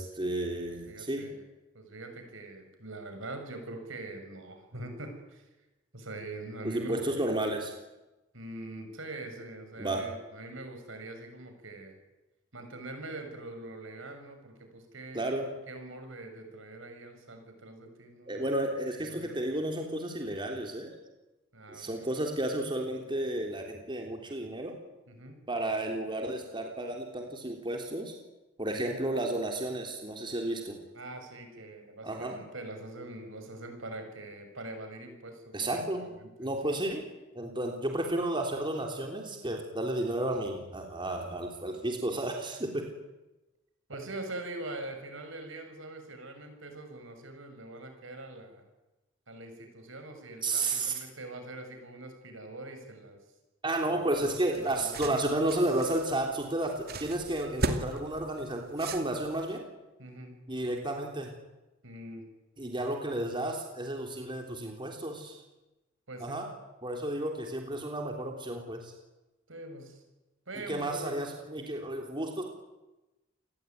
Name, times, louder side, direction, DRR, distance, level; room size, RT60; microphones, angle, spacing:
voice 1, 0.0-1.3 6.6-7.8 9.8-10.0 15.1-15.5 18.3-20.9 21.7-24.8 25.5-28.1 28.6-30.8 32.0-32.4 35.5-36.0 36.4-37.0 37.4-42.9 50.4-50.9 53.6-59.6 60.5-61.3 62.6-65.4 66.2-66.5 66.8-68.9 70.7-72.4, right 1 dB, 25° right, 2 dB, 3.5 m, -32 dB
voice 2, 0.9-1.4 1.7-5.5 5.9-7.0 8.3-12.0 12.5-15.4 15.7-18.5 19.0-19.4 21.5-22.1 25.1-25.4 28.7-29.0 30.9-35.8 36.1-36.5 43.9-48.7 49.3-53.2 54.2-55.2 60.0-60.4 61.8-62.3 66.1-66.5 69.5-70.0 70.5-71.2, right 2 dB, 70° right, 6 dB, 6.8 m, -43 dB
sound 1, 54.1-59.6, right 2 dB, 50° right, 2.6 m, -38 dB
28.5 x 20.5 x 9.5 m, 1.0 s
head